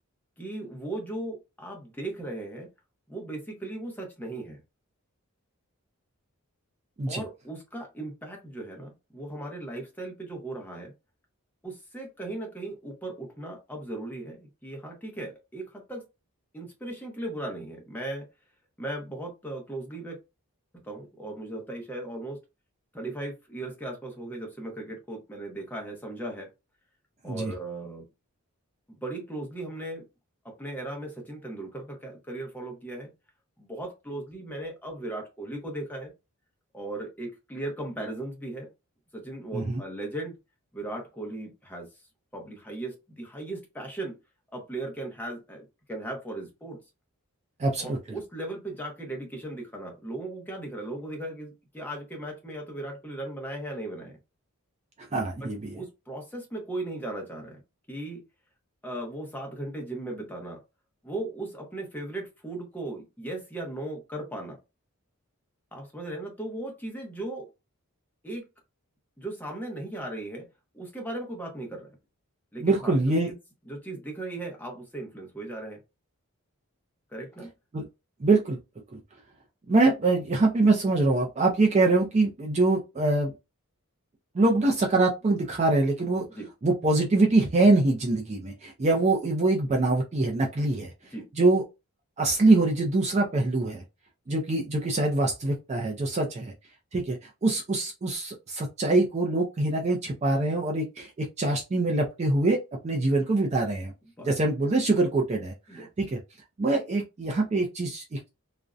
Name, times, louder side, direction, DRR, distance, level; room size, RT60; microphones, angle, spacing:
voice 1, 0.4-2.7 3.1-4.6 7.1-10.9 11.6-16.0 16.5-18.3 18.8-20.2 20.8-22.4 22.9-26.5 27.2-28.1 28.9-30.0 30.4-33.1 33.6-36.1 36.7-38.7 39.1-40.4 40.7-41.9 42.3-44.2 44.5-46.8 47.8-54.2 55.4-57.6 57.9-58.2 58.8-60.6 61.0-64.6 65.7-67.5 68.2-68.5 69.2-70.5 70.7-72.0 72.5-73.4 73.7-75.8 77.1-77.5 86.3-86.5 91.1-91.3 104.2-104.3 105.7-105.9, right 2 dB, 10° left, 1 dB, 0.6 m, -37 dB
voice 2, 47.6-48.0 55.1-55.7 72.6-73.3 77.7-77.8 78.2-78.6 78.9-79.0 79.7-83.3 84.3-86.3 86.6-90.9 91.4-91.6 92.2-93.8 94.3-96.5 96.9-97.2 97.4-102.6 102.8-103.9 104.2-106.2 106.6-108.3, right 2 dB, 30° right, 0 dB, 0.3 m, -24 dB
2.5 x 2.0 x 2.4 m, 0.25 s
head